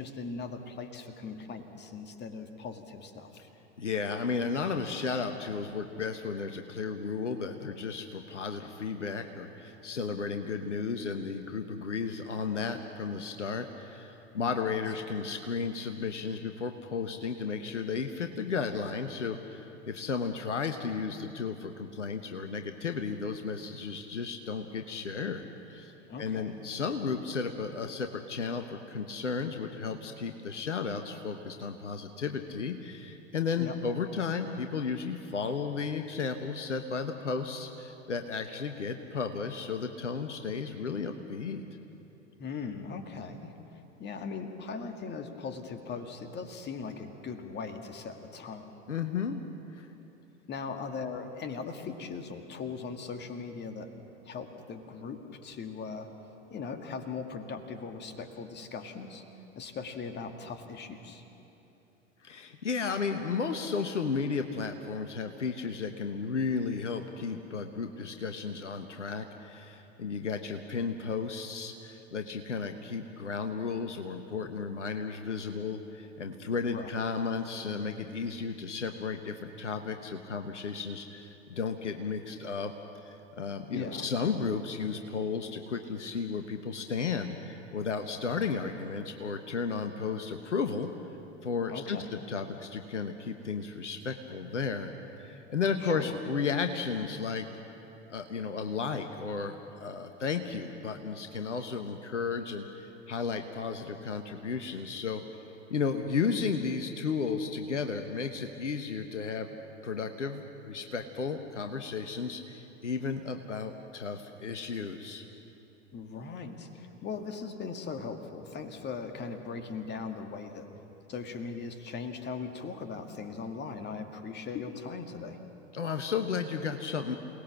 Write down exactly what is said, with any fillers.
just another place for complaints instead of positive stuff. Yeah, I mean, anonymous shout-out tools work best when there's a clear rule that they're just for positive feedback or celebrating good news, and the group agrees on that from the start. Moderators can screen submissions before posting to make sure they fit the guidelines, so if someone tries to use the tool for complaints or negativity, those messages just don't get shared. Okay. And then some groups set up a, a separate channel for concerns, which helps keep the shout-outs focused on positivity. And then yep. over time, people usually follow the examples set by the posts that actually get published, so the tone stays really upbeat. Hmm, okay. Yeah, I mean, highlighting those positive posts, it does seem like a good way to set the tone. Mm-hmm. Now, are there any other features or tools on social media that help the group to, uh, you know, have more productive or respectful discussions, especially about tough issues? Yeah, I mean, most social media platforms have features that can really help keep uh, group discussions on track. And you got your pinned posts, let you kind of keep ground rules or important reminders visible, and threaded right. comments uh, make it easier to separate different topics so conversations don't get mixed up. Uh, you yeah. know, some groups use polls to quickly see where people stand without starting arguments, or turn on post approval for okay. sensitive topics to kind of keep things respectful there. And then, of course, reactions like, uh, you know, a like or uh, thank you buttons can also encourage and highlight positive contributions. So, you know, using these tools together makes it easier to have productive, respectful conversations, even about tough issues. Right. Well, this has been so helpful. Thanks for kind of breaking down the way that social media has changed how we talk about things online. I appreciate your time today. Oh, I'm so glad you got something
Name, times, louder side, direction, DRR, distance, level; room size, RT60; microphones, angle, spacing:
voice 1, 0.0-3.5 14.4-14.7 26.1-26.6 33.6-33.8 42.4-48.7 50.5-53.9 54.3-56.1 56.5-59.2 59.6-61.2 76.7-76.9 83.7-84.1 91.7-92.1 95.8-96.2 115.9-120.7 121.1-125.4, left 5 dB, 30° left, 6 dB, 2.1 m, -39 dB
voice 2, 3.8-41.6 48.9-49.4 49.7-49.9 62.2-82.7 83.0-90.9 91.4-94.9 95.2-97.5 98.1-105.2 105.7-109.5 109.8-115.3 125.7-127.2, left 5 dB, 75° left, 6 dB, 1.2 m, -34 dB
28.5 x 19.0 x 7.3 m, 3.0 s
figure-of-eight pair, 85°, 36 cm